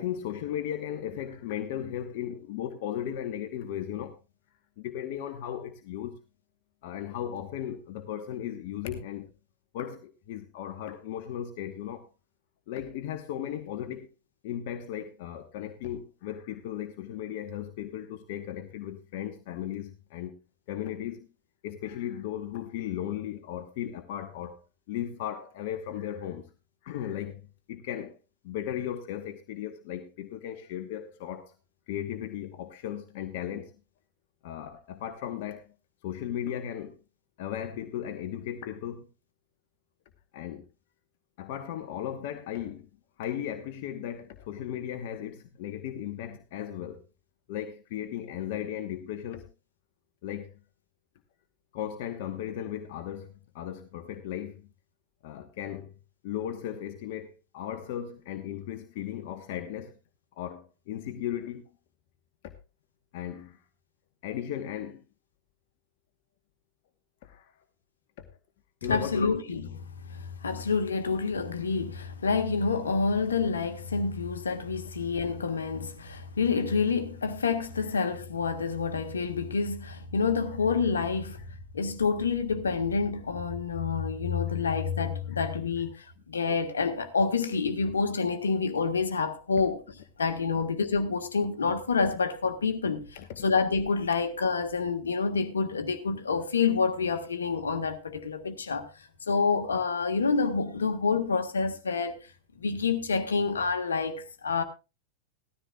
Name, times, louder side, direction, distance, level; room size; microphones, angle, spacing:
voice 1, 0.0-4.1 4.8-6.1 6.8-9.3 9.7-12.1 12.7-14.1 14.4-20.4 20.7-21.3 21.6-24.6 24.9-26.5 26.8-27.4 27.7-28.1 28.4-31.5 31.9-33.7 34.4-35.6 36.0-36.9 37.4-39.1 40.3-40.6 41.4-42.9 43.2-47.0 47.5-49.5 50.2-50.5 51.7-54.7 55.2-55.9 56.2-59.9 60.4-61.6 62.4-62.5 63.1-63.6 64.2-65.0 67.2-67.4 68.8-69.2 93.1-93.3, left 10 dB, 50° left, 1.2 m, -36 dB
voice 2, 68.9-81.4 81.7-89.8 90.2-93.1 93.4-98.8 99.3-102.2 102.6-104.6, left 5 dB, 70° left, 1.6 m, -28 dB
17.0 x 13.5 x 2.4 m
figure-of-eight pair, 90°, 0 cm